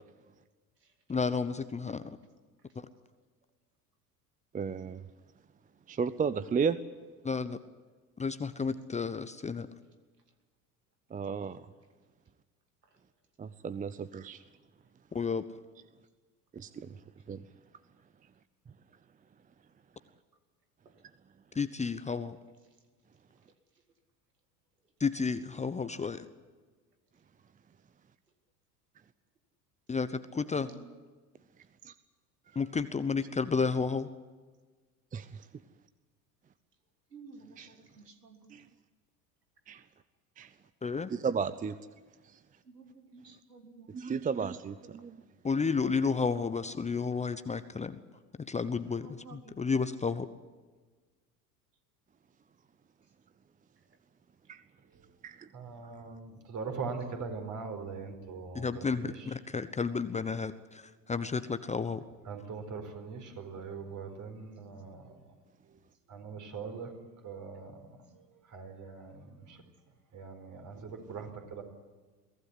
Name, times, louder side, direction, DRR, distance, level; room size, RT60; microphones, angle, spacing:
voice 1, 1.1-2.2 2.7-2.9 7.2-7.6 8.2-9.7 15.1-15.6 21.5-22.4 25.0-26.3 29.9-30.7 32.5-34.1 40.8-41.1 45.4-48.0 48.5-49.1 49.6-50.3 58.5-62.0, left 5 dB, 15° left, 12 dB, 0.9 m, -31 dB
voice 2, 4.5-5.1 5.9-6.8 11.1-11.7 13.4-14.4 16.5-17.0 17.3-17.5 31.8-31.9 32.5-32.6 35.1-35.5 37.6-37.7 38.5-38.7 39.7-39.8 40.4-40.5 41.1-41.8 42.2-42.4 43.9-45.2 54.5-54.6 55.2-55.5 55.8-56.0, right 6 dB, 15° right, 15 dB, 0.7 m, -34 dB
voice 3, 23.3-23.8 30.6-31.0 37.1-38.6 39.8-39.9 42.6-44.0 45.0-45.1 49.0-50.1 53.0-53.1 53.8-54.0 54.4-54.5, right 4 dB, 90° right, 7 dB, 2.0 m, -55 dB
voice 4, 55.5-59.3 62.2-65.3 65.6-65.8 66.1-67.0 67.2-69.6 70.1-71.6, right 5 dB, 40° right, 5 dB, 4.6 m, -42 dB
23.0 x 16.0 x 9.8 m, 1.4 s
figure-of-eight pair, 70°, 47 cm